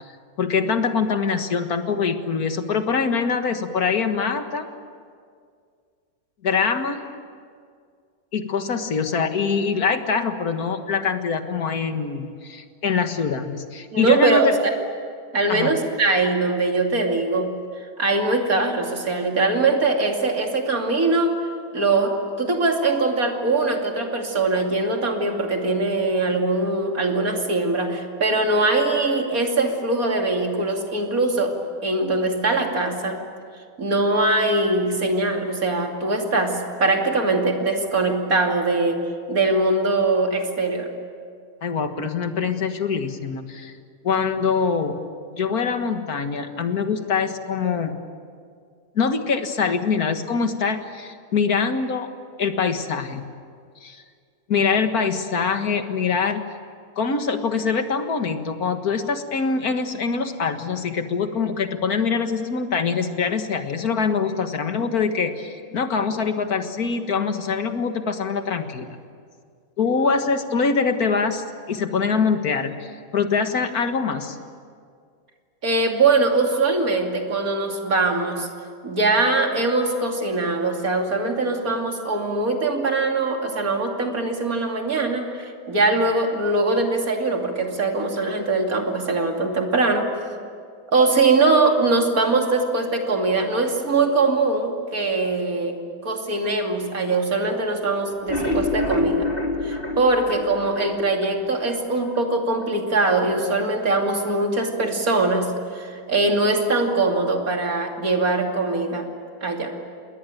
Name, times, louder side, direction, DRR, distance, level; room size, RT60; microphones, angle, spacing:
voice 1, 0.4-4.7 6.4-7.0 8.3-14.5 15.5-15.7 41.6-43.7 44.0-45.0 45.3-48.0 49.0-52.1 52.4-53.3 53.8-54.0 54.5-56.4 57.0-68.9 69.8-74.4, left 5 dB, 80° left, 7 dB, 2.1 m, -24 dB
voice 2, 13.9-14.7 15.3-17.6 18.0-21.4 21.7-31.5 31.8-33.2 33.8-39.0 39.3-40.9 75.6-78.5 78.8-90.1 90.9-95.8 96.0-99.3 99.6-109.1 109.4-109.7, right 3 dB, 75° right, 2 dB, 3.2 m, -22 dB
sound 1, 98.1-101.3 101.7-101.8 102.2-102.3 102.6-102.7, left 2 dB, 40° left, 3.3 m, -26 dB
28.0 x 21.0 x 9.2 m, 2.2 s
omnidirectional pair, 1.5 m